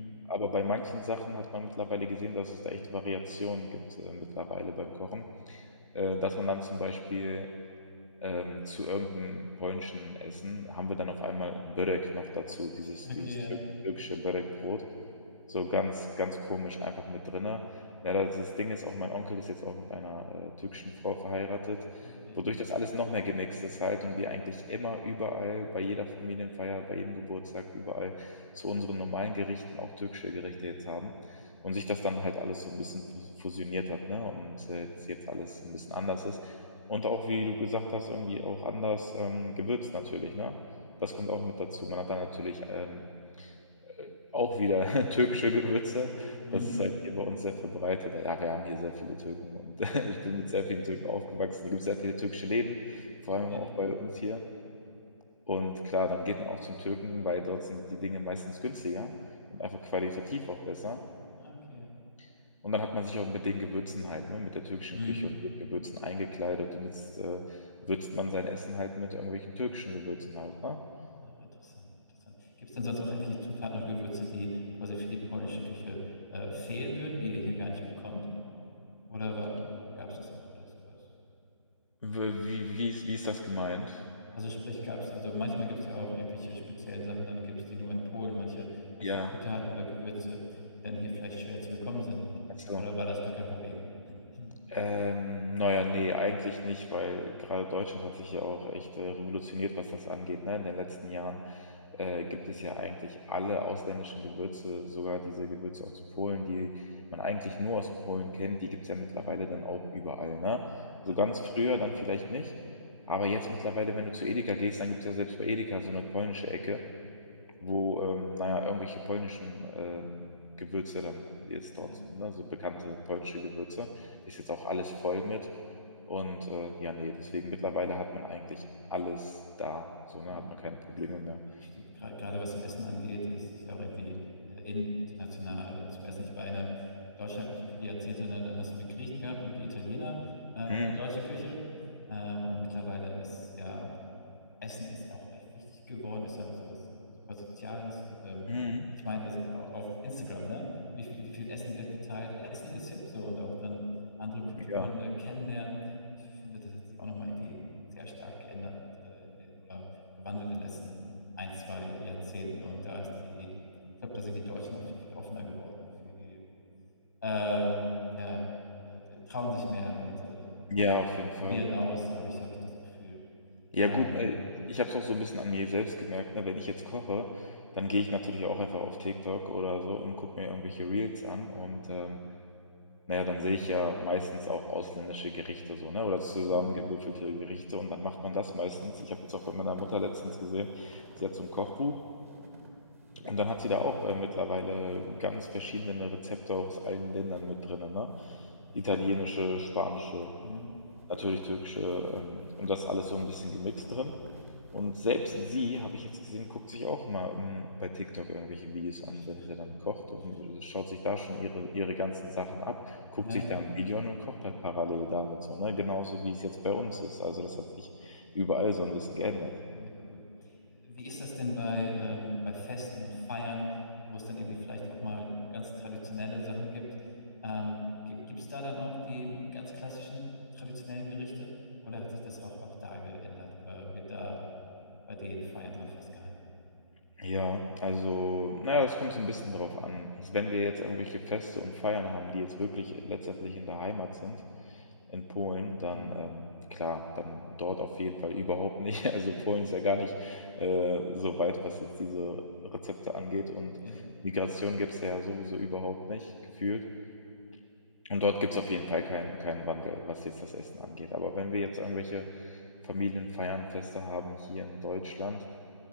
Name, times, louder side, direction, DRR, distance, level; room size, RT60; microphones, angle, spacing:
voice 1, 0.3-5.7 5.9-7.5 8.2-13.6 13.8-14.8 15.5-36.6 36.9-40.5 41.0-43.1 43.4-43.5 43.9-54.4 55.5-59.1 59.5-61.0 62.2-62.3 62.6-65.3 65.6-70.8 82.0-84.0 89.0-89.3 92.6-92.8 94.7-112.5 113.1-116.8 117.6-125.4 126.1-128.6 128.9-131.7 140.7-141.0 148.5-148.8 154.7-154.9 170.7-171.6 173.7-174.3 174.7-182.2 183.1-192.0 193.3-200.3 201.1-204.1 204.7-219.5 237.2-252.4 252.7-256.8 258.0-265.4, left 2 dB, 65° left, 3 dB, 1.9 m, -33 dB
voice 2, 13.0-13.5 22.0-22.4 46.4-46.7 53.2-53.6 61.3-61.9 64.9-65.2 71.2-71.9 72.3-76.0 76.3-78.3 79.1-81.0 84.3-89.1 89.4-92.4 92.7-93.8 94.0-94.6 109.2-109.4 111.0-111.2 121.8-122.0 122.6-122.7 130.3-130.5 131.6-134.2 134.5-136.9 137.2-141.6 142.1-143.9 144.6-146.8 147.0-148.5 148.9-150.6 151.0-153.8 154.2-155.8 156.2-157.6 157.9-158.8 159.0-159.8 160.2-161.0 161.4-163.5 164.0-166.4 167.2-168.4 168.8-170.6 171.4-172.7 173.0-173.2 173.8-174.2 186.5-186.7 200.4-200.7 209.1-209.5 213.2-213.5 219.7-220.2 220.7-226.8 227.4-231.5 231.8-234.4 235.1-236.3 245.9-246.1 253.8-254.0, left 1 dB, 35° left, -1 dB, 6.3 m, -37 dB
Walking-in-snow-with-boots, 188.7-207.9, right 1 dB, 25° right, 2.9 m, -53 dB
26.0 x 19.0 x 8.0 m, 2.9 s
figure-of-eight pair, 175°, 17 cm